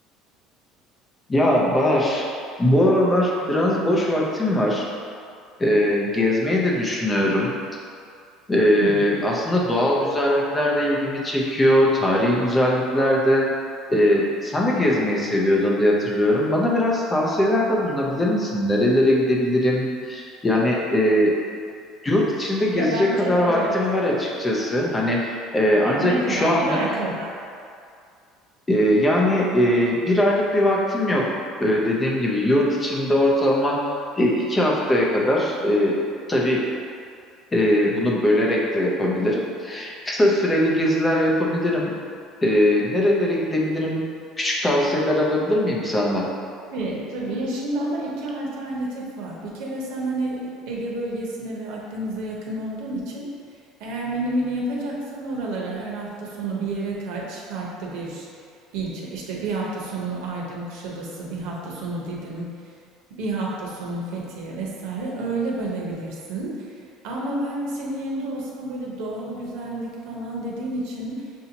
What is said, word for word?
Ya var. Bu aralar biraz boş vaktim var. Ee, gezmeyi de düşünüyorum. Ee, aslında doğal güzellikler de ilgimi çekiyor. Tarihi güzellikler de. Ee, sen de gezmeyi seviyordun diye hatırlıyorum. Bana biraz tavsiyelerde bulunabilir misin? Nerelere gidebilirim? Yani e, yurt içinde gezecek kadar vaktim var açıkçası. Hani e, ancak şu an Ee, yani e, bir aylık bir vaktim yok. Ee, dediğim gibi yurt içinde ortalama e, iki haftaya kadar e, tabii e, bunu bölerek de yapabilirim. Kısa süreli geziler yapabilirim. Ee, nerelere gidebilirim? Küçük tavsiyeler alabilir miyim senden? Evet, tabii. Şimdi ama iki alternatif var. Bir kere sen hani Ege bölgesine ve Akdeniz'e yakın olduğun için eğer mini mini yapacaksan oralara her hafta sonu bir yere kaç, farklı bir ilçe. İşte bir hafta sonu Aydın, Kuşadası, bir hafta sonu Didim, bir hafta sonu Fethiye vesaire öyle bölebilirsin. Ama ben senin yerinde olsam böyle doğal güzellik falan dediğin için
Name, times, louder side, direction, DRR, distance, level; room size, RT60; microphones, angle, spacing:
voice 1, 1.3-2.3 2.6-4.8 5.6-7.5 8.5-13.5 13.9-21.3 22.0-26.8 28.7-31.3 31.6-33.8 34.2-36.0 36.3-36.6 37.5-41.9 42.4-44.0 44.4-46.2, left 1 dB, 10° left, -3 dB, 0.6 m, -20 dB
voice 2, 8.8-9.2 22.7-23.7 25.8-27.3 46.7-53.3 53.8-58.3 58.7-62.5 63.2-66.7 67.0-71.2, right 2 dB, 70° right, -3 dB, 0.9 m, -30 dB
6.8 x 2.7 x 2.8 m, 2.3 s
cardioid pair, 165°, 0 cm